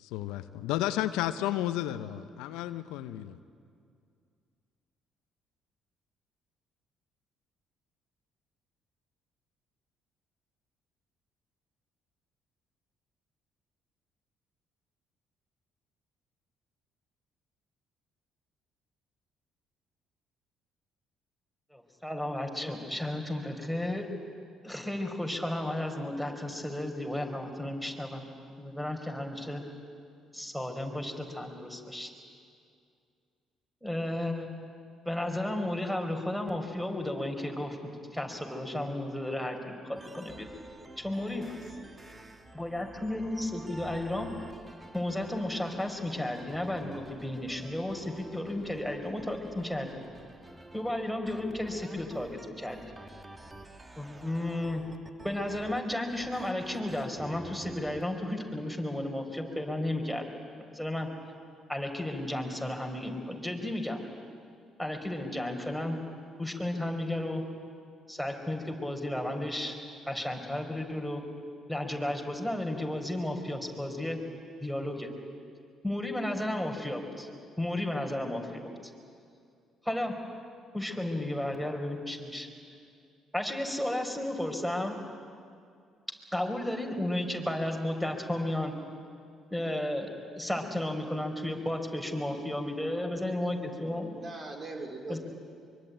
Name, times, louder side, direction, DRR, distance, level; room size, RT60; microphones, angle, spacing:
voice 1, 0.0-3.4, left 13 dB, 75° left, 11 dB, 0.9 m, -32 dB
voice 2, 21.7-24.1 24.6-28.2 28.6-29.6 30.3-32.1 33.8-34.6 35.0-37.8 38.1-40.5 41.0-41.5 42.5-44.3 44.9-50.0 50.7-52.8 54.0-54.8 55.2-60.2 60.6-61.1 61.7-64.0 64.8-66.0 66.4-67.4 68.1-69.8 70.1-71.2 71.7-74.2 74.6-75.1 75.8-77.3 77.6-78.7 79.8-80.1 80.7-82.5 83.3-84.9 86.3-88.7 89.5-94.1 95.1-95.2, left 1 dB, ahead, 5 dB, 4.7 m, -33 dB
sound 1, 40.0-58.1, right 1 dB, 20° right, 2.0 m, -49 dB
voice 3, 41.1-42.2 94.1-95.2, right 2 dB, 40° right, 3 dB, 4.8 m, -43 dB
23.5 x 23.5 x 9.4 m, 2.3 s
hypercardioid pair, 55°, 0 cm